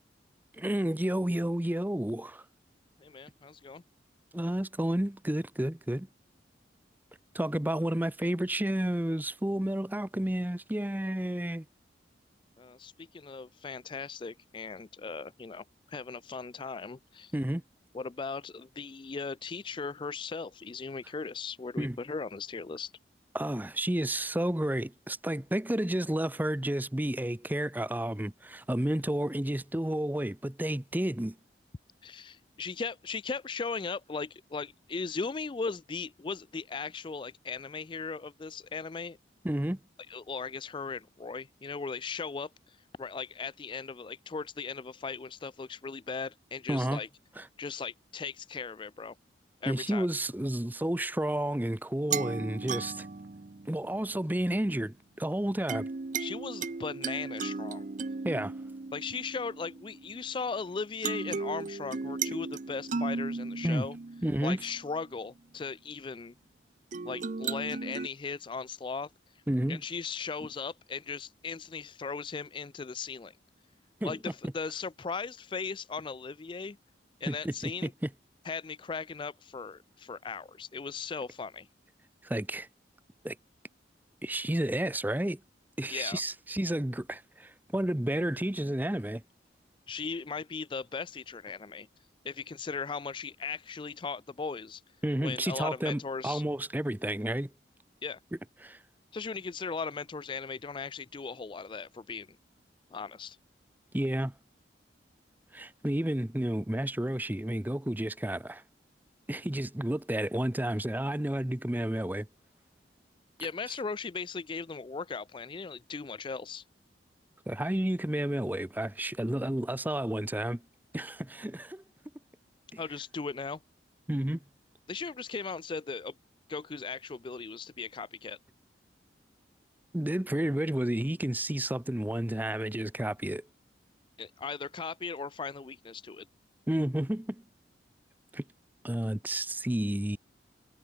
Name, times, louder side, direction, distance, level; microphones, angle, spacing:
voice 1, 0.6-2.4 4.3-6.1 7.3-11.6 17.3-17.6 21.8-22.0 23.3-31.4 39.4-39.8 46.7-47.0 47.4-47.5 49.7-53.1 53.7-55.9 58.2-58.6 63.6-63.9 64.2-64.6 69.5-69.8 74.0-74.2 77.3-78.1 82.2-82.7 83.2-83.4 84.2-85.4 85.8-89.2 95.0-97.5 98.6-98.8 103.9-104.3 105.5-108.6 109.3-112.3 117.5-120.6 120.9-121.8 122.7-122.8 124.1-124.4 129.9-133.4 136.7-137.4 138.3-138.4 138.8-140.2, right 1 dB, 10° right, 0.7 m, -31 dB
voice 2, 3.0-3.8 12.6-17.3 17.9-22.9 32.0-39.2 40.1-47.1 47.6-49.2 49.6-50.1 56.2-57.9 58.9-64.0 64.4-66.3 67.0-69.1 69.7-73.4 74.0-76.8 77.2-77.9 78.4-81.7 85.9-86.2 89.9-91.9 92.2-94.8 95.2-96.4 98.0-98.2 99.1-102.3 102.9-103.4 113.4-116.6 122.8-123.6 124.9-126.1 126.5-128.4 134.2-136.2, left 4 dB, 25° left, 0.4 m, -38 dB
sound 1, 52.1-54.3 55.7-60.5 61.0-65.2 66.9-68.1, right 4 dB, 45° right, 0.6 m, -36 dB
head